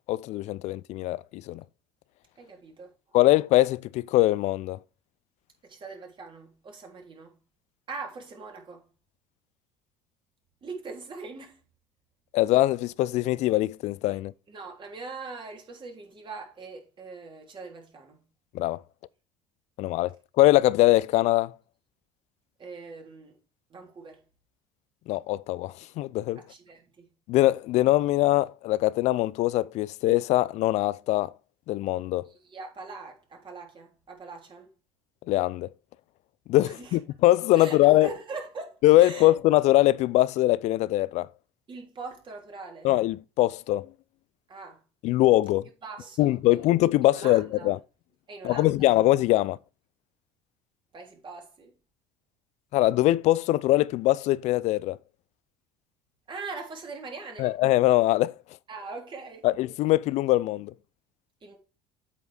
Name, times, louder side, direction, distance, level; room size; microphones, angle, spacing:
voice 1, 0.1-1.6 3.1-4.8 12.3-14.3 18.5-18.8 19.8-21.5 25.1-26.4 27.3-31.3 31.7-32.3 35.3-35.7 36.5-38.1 38.8-41.3 42.8-43.9 45.0-45.7 46.2-47.8 48.4-49.6 52.7-55.0 57.4-58.3 59.4-60.7, left 16 dB, 55° left, 0.5 m, -22 dB
voice 2, 2.4-2.9 5.6-7.4 7.9-8.9 10.6-11.6 14.1-14.2 14.5-18.2 22.6-23.4 23.7-24.2 26.4-27.1 32.2-34.7 36.6-37.0 37.5-39.3 41.7-42.9 44.5-44.8 45.8-46.7 47.0-47.7 48.3-48.9 50.9-51.7 56.3-57.5 58.7-59.5 61.4-61.6, right 4 dB, 35° right, 3.4 m, -42 dB
8.2 x 5.2 x 4.8 m
hypercardioid pair, 70°, 14 cm